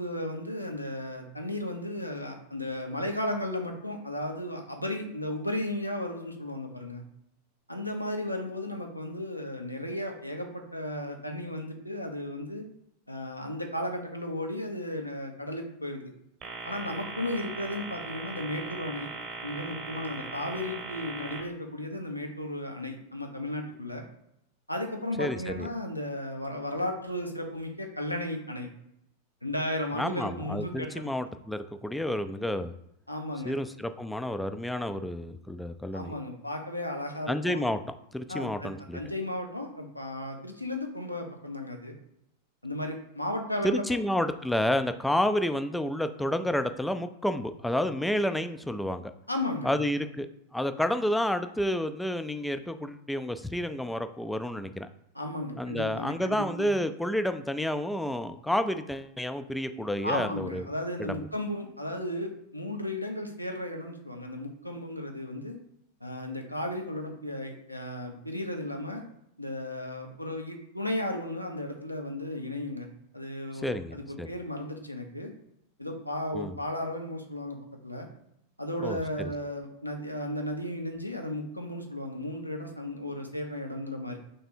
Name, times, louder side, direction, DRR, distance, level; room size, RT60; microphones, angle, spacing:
voice 1, 0.0-7.0 7.7-12.6 13.1-16.1 16.6-19.1 19.4-24.0 24.7-28.7 29.4-31.0 33.1-33.5 35.9-37.6 38.3-41.9 42.6-44.0 49.3-49.7 55.1-56.7 60.0-65.6 66.0-69.0 69.4-72.9 73.1-75.3 75.8-77.6 77.8-78.1 78.6-84.2, left 1 dB, 90° left, 2 dB, 0.7 m, -34 dB
sound 1, 16.4-21.4, right 3 dB, 30° right, 0.9 m, -39 dB
voice 2, 25.2-25.7 29.9-32.7 33.4-36.1 37.3-37.8 38.1-39.0 43.6-49.1 49.6-50.3 50.5-54.9 55.6-60.7 61.0-61.3 73.5-74.3 76.3-76.6 78.8-79.0, left 1 dB, 5° left, 9 dB, 0.3 m, -30 dB
3.4 x 3.3 x 4.2 m, 0.79 s
figure-of-eight pair, 90°, 0 cm